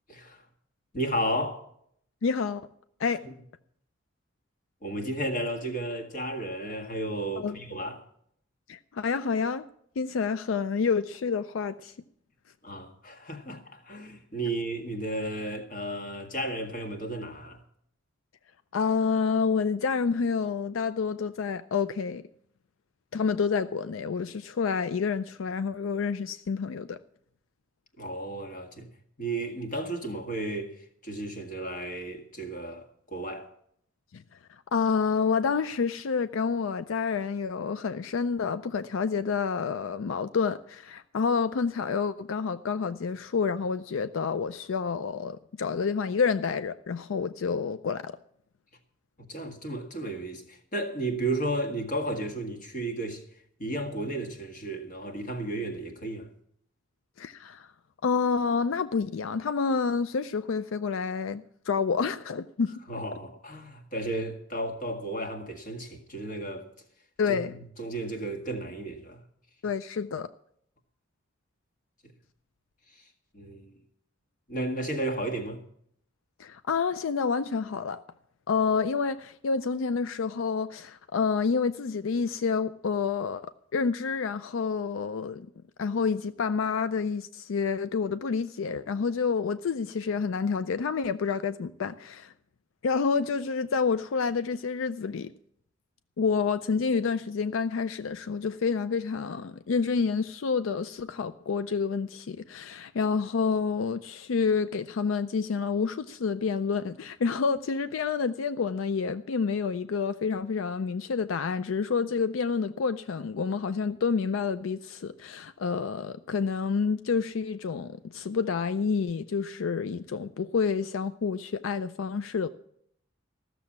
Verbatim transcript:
你好，你好，哎，我们今天聊聊这个家人还有朋友吧。好呀，好呀，听起来很有趣的话题。啊，你你的呃家人朋友们都在哪？啊，我的家人朋友大多都在 OK，他们都在国内，我是出来一个人出来，然后又认识新朋友的。哦，了解。你你当初怎么会就是选择来这个国外？啊，我当时是跟我家人有很深的不可调节的矛盾，然后碰巧又刚好高考结束，然后我觉得我需要找一个地方一个人待着，然后我就过来了。哦这样子这么这么有意思。那你比如说你高考结束，你去一个一样国内的城市，然后离他们远远的也可以啊。哦，那不一样，他们随时会飞过来抓我。哦，但是到到国外他们得申请，就是那个对中中间这个更难一点是吧？对，是的。嗯，那那现在有好一点吗？啊，现在完全好了。呃，因为因为从前的时候，呃，因为自己的一些呃认知，然后然后以及爸妈的一些对我的不理解，然后就我自己其实也很难调节，他们也不知道该怎么办。然后就是在我出来的这些日子里，我曾经有一段时间刚开始的时候就非常非常认真严肃的思考过这个问题，然后去给他们进行了无数次的辩论，然后其实辩论的结果呢，也并没有一个非常非常明确的答案，只是说这个辩论的过程，我们好像都明白了彼此，呃，可能就是一种词不达意，就是一种不会相互去爱的方式。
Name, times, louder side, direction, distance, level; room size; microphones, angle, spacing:
voice 1, 0.1-0.4 0.9-1.6 3.2-3.3 4.8-8.0 12.6-17.6 28.0-28.9 29.2-33.5 49.2-53.2 53.6-56.3 62.9-66.6 67.3-67.4 67.8-69.2 73.3-73.8 74.5-75.6, right 1 dB, 45° left, 1.7 m, -33 dB
voice 2, 2.2-2.7 3.0-3.3 7.4-7.6 8.7-9.6 10.0-11.9 18.7-22.2 23.1-27.0 34.1-34.2 34.5-48.1 57.2-57.7 58.0-62.8 67.2-67.6 69.6-70.3 76.4-78.0 78.5-85.5 85.8-92.3 92.8-95.3 96.2-122.5, left 5 dB, 85° left, 0.4 m, -28 dB
14.0 x 6.9 x 8.5 m
head